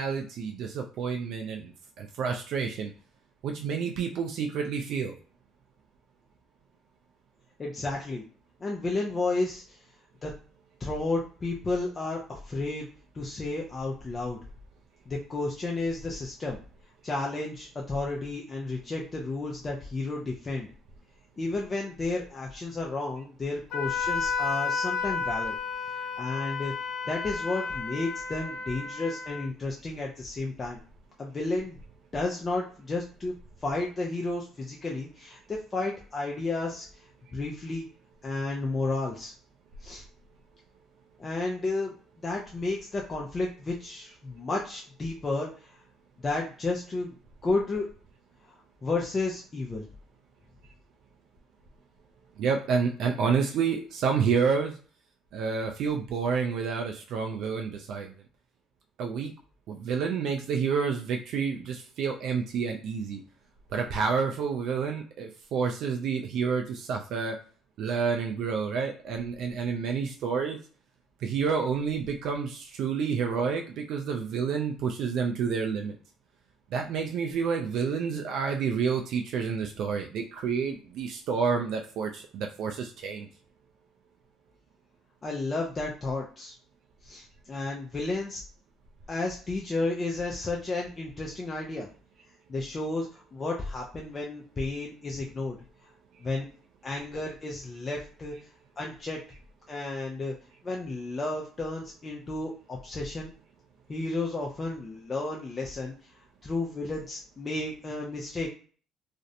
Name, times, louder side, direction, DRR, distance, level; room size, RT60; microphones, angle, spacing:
voice 1, 0.0-1.7 2.0-2.9 3.4-5.2 52.4-54.7 55.3-58.1 59.0-59.3 59.7-63.2 63.7-67.4 67.8-70.6 71.2-76.0 76.7-83.3, right 6 dB, 65° right, 3 dB, 0.3 m, -29 dB
voice 2, 7.6-8.2 8.6-9.8 10.2-10.3 10.8-12.9 13.1-14.4 15.1-16.6 17.0-20.7 21.4-25.6 25.9-30.8 31.2-31.8 32.1-33.3 33.6-37.9 38.2-39.3 39.8-40.1 41.2-41.9 42.2-45.8 46.2-47.2 47.4-47.9 48.4-49.9 85.2-86.6 87.0-88.4 89.1-91.9 92.5-95.9 96.2-96.4 96.8-99.2 99.7-100.3 100.6-103.3 103.9-108.5, left 2 dB, 30° left, -2 dB, 0.5 m, -32 dB
Wind instrument woodwind instrument, 23.7-29.5, left 5 dB, 80° left, 0.7 m, -32 dB
2.5 x 2.0 x 2.6 m, 0.41 s
supercardioid pair, 75°, 0 cm